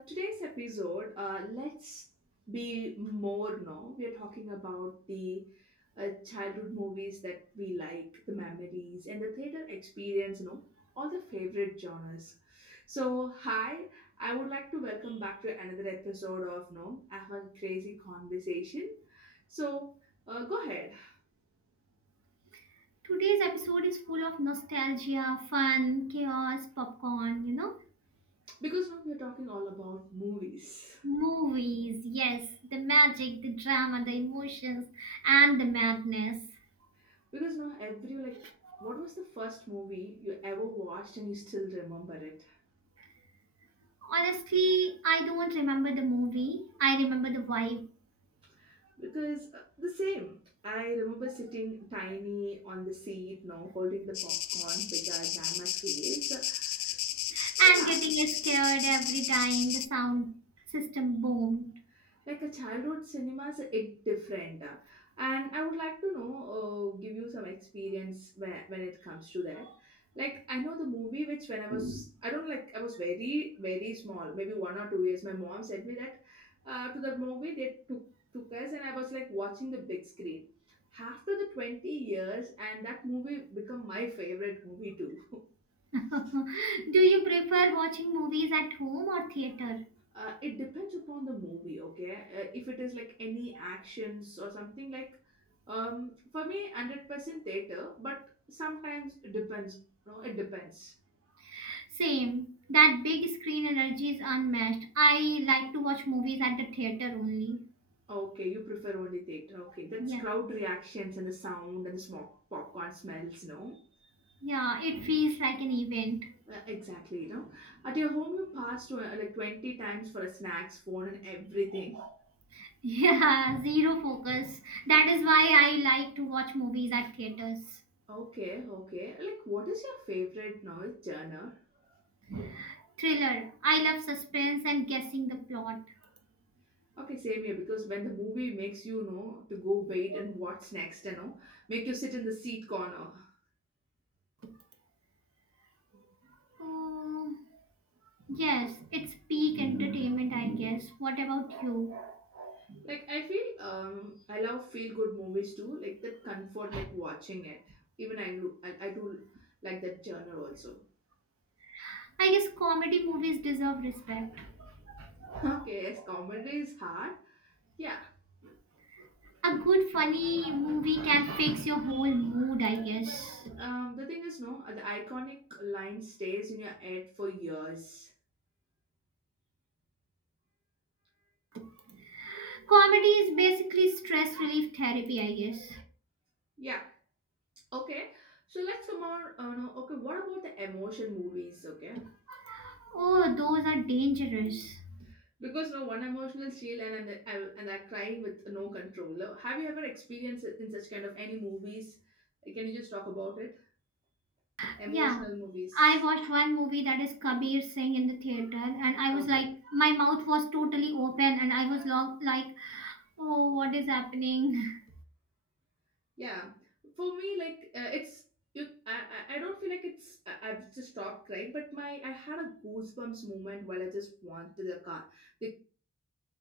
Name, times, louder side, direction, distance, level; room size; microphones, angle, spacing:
voice 1, 0.0-2.1 2.5-10.6 11.0-20.0 20.3-21.2 28.5-31.0 37.0-38.5 38.8-42.6 48.6-57.0 57.6-58.0 61.9-78.0 78.3-80.5 80.9-85.4 90.1-95.2 95.7-100.9 108.1-114.1 116.5-122.0 128.1-131.6 131.9-132.0 137.0-143.3 152.8-159.2 159.6-160.8 165.3-167.5 167.8-168.1 173.6-178.1 186.6-187.0 187.7-192.1 195.0-201.9 202.4-203.6 204.8-205.8 209.1-209.4 216.2-216.6 217.0-218.2 218.5-225.5, equal, 25° right, 0.5 m, -38 dB
voice 2, 23.1-27.7 31.0-32.5 32.7-36.4 44.0-47.8 57.3-60.3 60.7-61.7 71.7-71.9 85.9-89.8 101.5-107.6 110.0-110.2 114.4-116.3 122.5-127.6 132.3-135.8 140.1-140.2 146.6-147.4 148.3-152.8 156.7-156.8 161.7-164.7 165.0-165.4 168.9-169.0 169.4-173.6 182.1-185.8 192.3-194.8 204.6-205.3 205.7-214.8, right 3 dB, 90° right, 0.7 m, -29 dB
sound 1, 54.1-59.9, left 14 dB, 85° left, 0.3 m, -34 dB
3.1 x 2.8 x 3.5 m
head